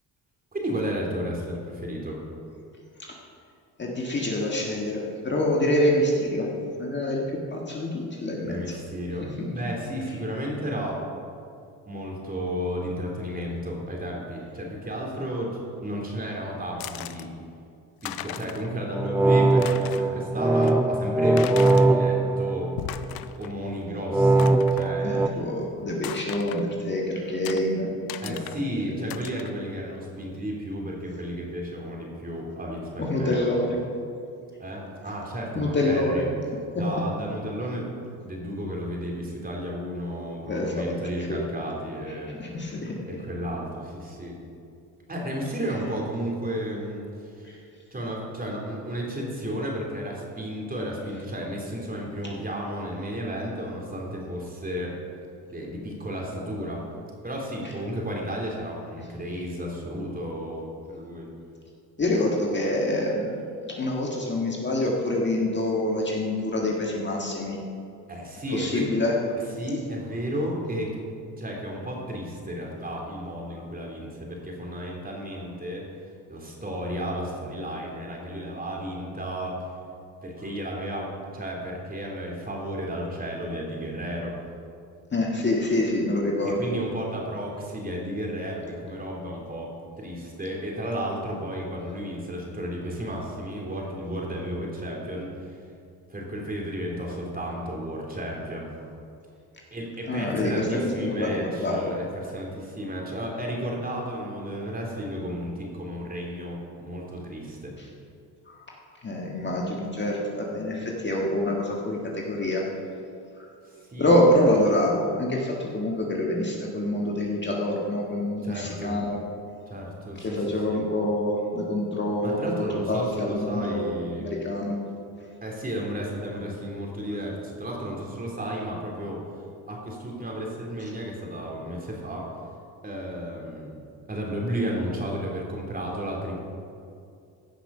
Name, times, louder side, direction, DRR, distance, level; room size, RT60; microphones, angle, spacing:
voice 1, 0.5-2.2 8.4-11.0 11.8-17.3 18.0-21.4 21.7-22.7 23.4-25.5 28.2-33.5 34.6-36.3 36.7-37.9 38.1-42.4 43.1-44.4 45.1-47.6 47.9-55.0 55.5-56.8 57.2-61.3 68.1-68.9 69.6-70.9 71.4-75.9 76.3-79.6 80.2-84.4 86.4-95.6 96.1-98.7 99.7-107.7 113.6-114.2 118.4-119.0 119.7-120.8 122.2-124.3 125.4-129.2 129.7-132.3 132.8-133.7 134.1-136.4, equal, 20° right, -2 dB, 3.0 m, -33 dB
voice 2, 3.8-6.5 6.8-8.6 9.2-9.3 9.6-9.7 25.0-27.9 28.3-28.4 28.9-29.0 33.0-33.8 35.6-36.2 36.7-36.8 40.5-40.9 41.3-41.4 42.4-43.0 47.4-47.6 62.0-67.6 68.5-69.1 85.1-86.6 100.1-100.7 101.0-102.0 108.5-108.6 109.0-112.6 113.4-113.5 114.0-119.2 120.2-124.8, left 1 dB, 30° left, -2 dB, 1.7 m, -26 dB
sound 1, 16.8-17.2 17.7-17.8 18.0-18.7 19.1-19.2 19.5-20.1 20.6-20.7 21.4-21.9 22.6-23.6 23.8-23.9 24.4-24.9 26.0-26.7 27.4-27.6 28.1-28.6 29.1-29.5, left 12 dB, 65° left, 0.6 m, -37 dB
sound 2, 18.9-23.2 24.1-25.3, right 2 dB, 5° right, 0.3 m, -21 dB
16.0 x 5.9 x 5.5 m, 2.4 s
cardioid pair, 95°, 39 cm